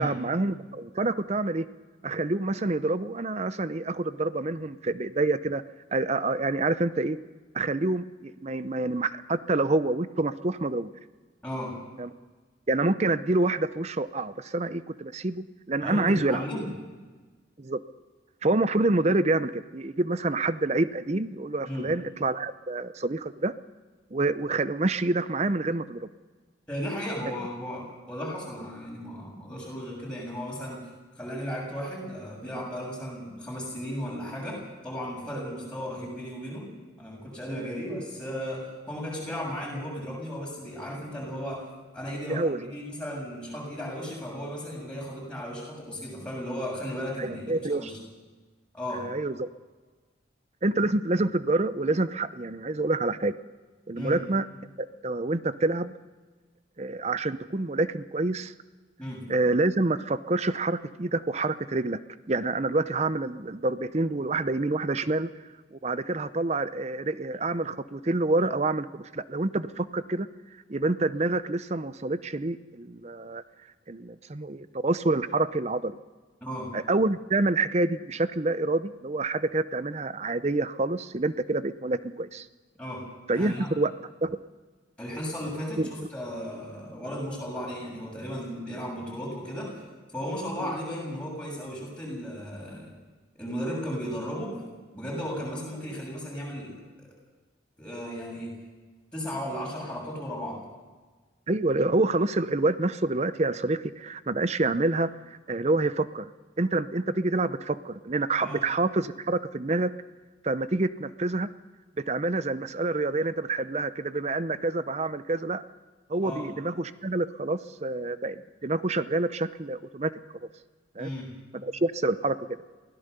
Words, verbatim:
العب معاهم، فانا كنت هعمل ايه؟ اخليهم مثلا يضربوا، انا مثلا ايه اخد الضربه منهم في بايديا كده، يعني عارف انت ايه، اخليهم ما يعني حتى لو هو وشه مفتوح ما اضربوش. اه يعني ممكن اديله واحده في وشه اوقعه، بس انا ايه كنت بسيبه لان انا ايوه عايزه يلعب. بتعلمه. بالظبط. فهو المفروض المدرب يعمل كده، يجيب مثلا حد لعيب قديم يقول له يا فلان امم اطلع لعب صديقك ده ومشي ايدك معاه من غير ما تضربه. هي دي حقيقة، هو هو هو ده حصل يعني، ما ما اقدرش اقول غير كده يعني. هو مثلا خلاني لعبت واحد آه، بيلعب بقاله مثلا خمس سنين ولا حاجة، طبعا فرق المستوى رهيب بيني وبينه. انا ما كنتش قادر اجاريه، بس آه، هو ما كانش بيلعب معايا ان هو بيضربني، هو بس بي- عارف انت اللي هو انا ايدي بيهوش. ايدي مثلا مش حاطط ايدي على وشي، فهو مثلا يقوم جاي خابطني على وشي خبطة بسيطة، فاهم اللي هو خلي بالك ان ايدي هي في مش على الوش. وشي. اه. ايوه بالظبط. انت لازم لازم تتجرأ ولازم تحقق، يعني عايز اقول لك على حاجه، الملاكمه امم انت وانت بتلعب آه، عشان تكون ملاكم كويس امم آه، لازم ما تفكرش في حركه ايدك وحركه رجلك. يعني انا دلوقتي هعمل الضربتين دول، واحده يمين واحده شمال، وبعد كده هطلع آه، ر- آه، اعمل خطوتين لورا او اعمل كروس. لا، لو انت بتفكر كده يبقى انت دماغك لسه ما وصلتش ليه ال- ال- بيسموه ايه التواصل الحركي العضلي. اه. اول ما تعمل الحكايه دي بشكل لا ارادي، اللي هو حاجه كده بتعملها عاديه خالص، يبقى انت كده بقيت ملاكم كويس. اه فدي يعني هتاخد وقت، هتاخد. الحصة اللي فاتت شفت آه، ولد ما شاء الله عليه، يعني هو تقريبا بيلعب بطولات وكده، فهو ما شاء الله عليه باين ان هو كويس قوي. شفت ال- آه، المدرب كان بيدربه بجد، هو كان مثلا ممكن يخليه مثلا يعمل آه، يعني تسعة ولا عشر حركات ورا بعض. ايوه، هو خلاص ال- الواد نفسه دلوقتي يا صديقي ما بقاش يعملها آه، اللي هو هيفكر. انت لما انت بتيجي تلعب بتفكر لانك ح- اه. بتحافظ الحركه في دماغك، فلما تيجي تنفذها بتعملها زي المساله الرياضيه اللي انت بتحلها كده، بما ان كذا فهعمل كذا. لا، هو بي- اه. دماغه اشتغلت خلاص، آه، بقت دماغه شغاله بشكل اوتوماتيك خلاص، فاهم؟ امم ما بقاش يحسب الحركه كده.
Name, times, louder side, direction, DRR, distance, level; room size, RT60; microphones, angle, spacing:
voice 1, 0.0-1.6 2.0-5.6 5.9-7.2 7.5-10.9 12.0-12.1 12.7-16.4 17.6-17.8 18.4-23.5 24.1-26.1 27.2-27.3 35.3-35.4 37.5-37.7 42.3-42.7 47.2-47.9 48.9-49.5 50.6-53.4 53.9-54.4 54.8-55.9 56.8-58.5 59.3-62.0 62.3-65.3 65.7-70.3 70.7-73.4 73.9-76.0 76.7-82.5 83.3-83.9 84.2-84.4 85.8-85.9 90.6-90.7 101.5-105.1 105.5-106.3 106.6-109.9 110.4-111.5 112.0-115.6 116.1-120.1 120.4-120.5 121.0-121.1 121.6-122.4, right 2 dB, 35° right, 14 dB, 0.7 m, -27 dB
voice 2, 11.4-11.8 15.8-16.7 21.6-21.9 26.7-30.8 31.1-36.7 37.0-41.7 41.9-48.0 48.7-49.1 54.0-54.2 59.0-59.2 76.4-76.7 82.8-83.0 83.3-83.7 85.0-89.8 90.1-92.9 93.4-94.6 94.9-96.7 97.8-98.6 99.1-100.6 108.4-108.7 116.2-116.5 121.0-121.3, equal, 5° left, -3 dB, 7.3 m, -35 dB
23.5 x 16.5 x 6.8 m, 1.3 s
head